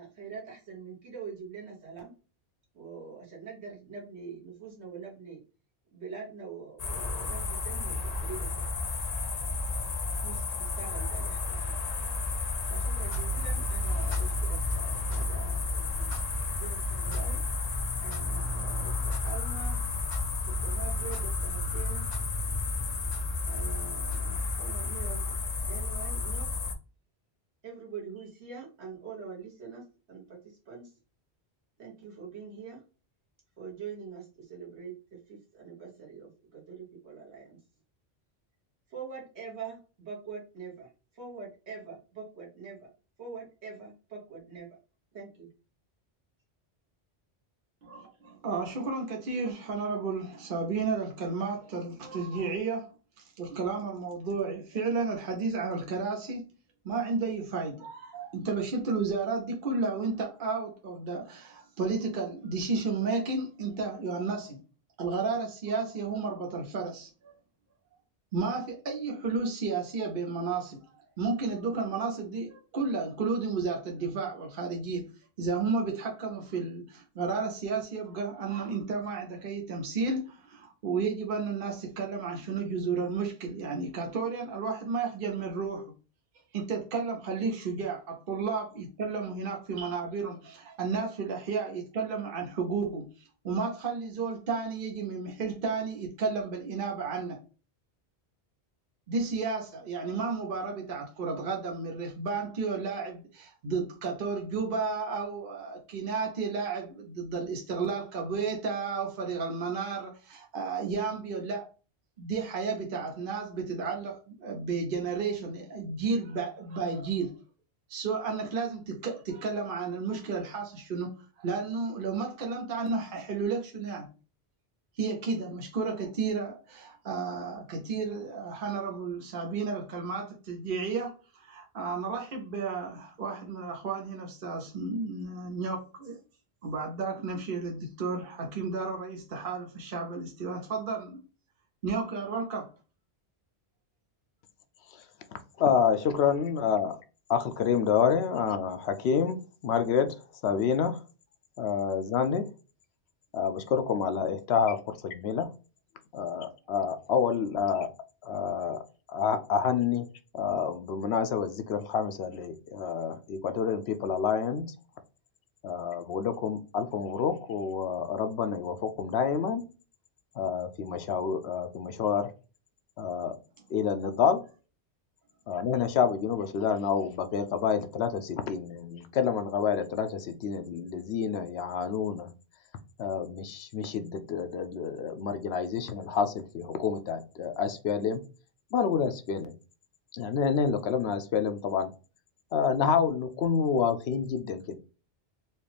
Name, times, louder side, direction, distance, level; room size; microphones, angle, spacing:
voice 1, 0.0-2.1 2.7-5.4 5.9-8.7 10.2-11.7 12.7-16.2 16.5-17.4 18.0-19.8 20.4-22.1 23.4-25.3 25.7-26.5 27.6-30.9 31.8-32.8 33.6-37.6 38.9-42.9 43.2-44.7 45.1-45.5, right 5 dB, 90° right, 1.6 m, -44 dB
sound 1, 6.8-26.8, left 3 dB, 45° left, 0.6 m, -32 dB
Clock, 12.9-24.9, left 1 dB, 25° left, 1.7 m, -38 dB
voice 2, 47.8-52.9 53.4-56.5 56.8-64.6 65.0-67.3 68.3-70.8 71.2-75.1 75.4-85.8 86.5-97.4 99.1-111.7 112.2-117.3 117.9-124.1 125.0-136.2 136.6-141.2 141.8-142.7, right 4 dB, 55° right, 1.0 m, -32 dB
voice 3, 145.6-147.0 147.3-150.2 150.4-151.0 151.6-152.5 153.3-154.8 155.0-155.5 156.1-157.9 158.2-158.8 159.1-160.1 160.3-164.7 165.6-169.6 170.4-172.3 173.0-173.3 173.7-174.4 175.5-182.3 183.0-188.2 188.7-189.5 190.1-191.9 192.5-194.8, left 7 dB, 75° left, 0.8 m, -28 dB
4.2 x 2.4 x 3.3 m
omnidirectional pair, 1.1 m